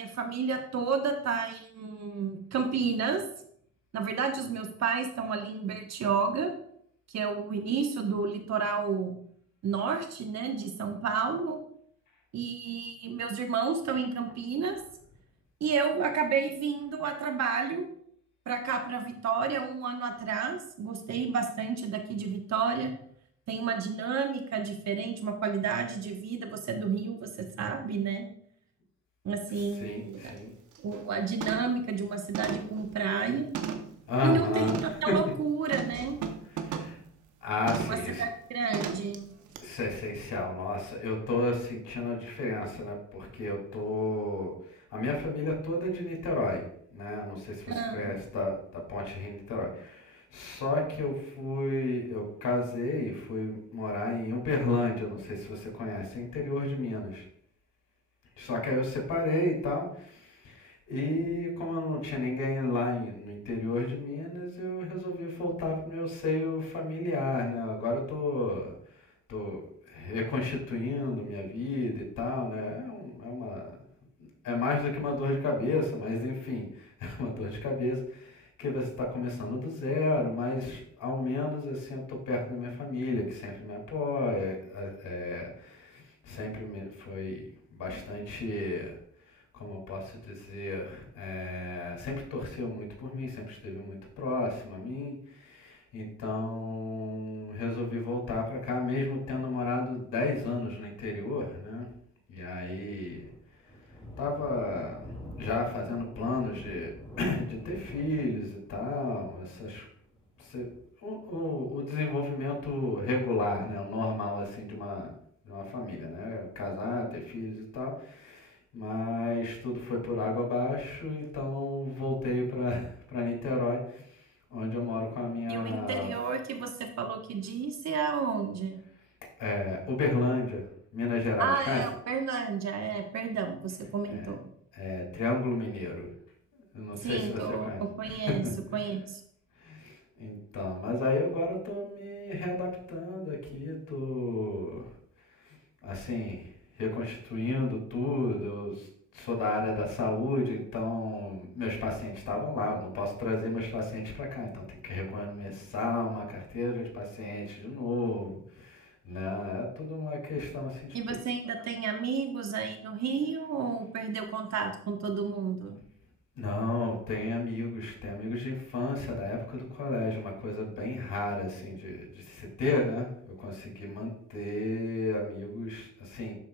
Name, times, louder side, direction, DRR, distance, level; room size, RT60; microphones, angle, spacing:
voice 1, 0.0-3.2 3.9-6.5 7.1-9.1 9.6-11.6 12.3-14.8 15.6-17.9 18.5-22.9 23.5-28.3 29.2-30.3 30.8-33.5 34.2-36.2 37.8-39.3 47.7-48.1 125.5-128.8 131.4-134.5 137.0-138.5 138.7-139.2 160.9-165.8, right 5 dB, 60° right, 5 dB, 1.2 m, -31 dB
sound 1, 29.6-29.7 30.1-30.4 30.8-31.1 31.4-31.8 32.3-34.0 34.7-35.0 35.7-37.0 37.7-38.0 38.7-39.2 39.5-39.6, right 7 dB, 80° right, 0.9 m, -35 dB
voice 2, 29.8-30.5 34.1-34.8 35.1-35.2 36.6-37.0 37.4-38.2 39.6-46.7 46.9-57.2 58.4-68.7 69.3-69.6 69.9-73.6 74.4-87.4 87.7-89.0 89.5-101.9 102.3-103.3 104.2-105.0 105.4-106.9 107.2-109.8 110.4-110.7 111.0-115.1 115.4-124.0 124.5-126.1 129.4-130.6 130.9-131.8 134.1-134.3 134.7-136.1 136.5-138.2 138.4-138.5 139.6-144.8 145.8-146.4 146.8-148.9 149.1-160.9 166.4-173.1 173.4-176.3, left 2 dB, 80° left, 0 dB, 2.6 m, -32 dB
Thunder, 102.7-111.8, equal, 20° left, 2.3 m, -47 dB
11.5 x 4.8 x 2.3 m, 0.65 s
cardioid pair, 90°, 30 cm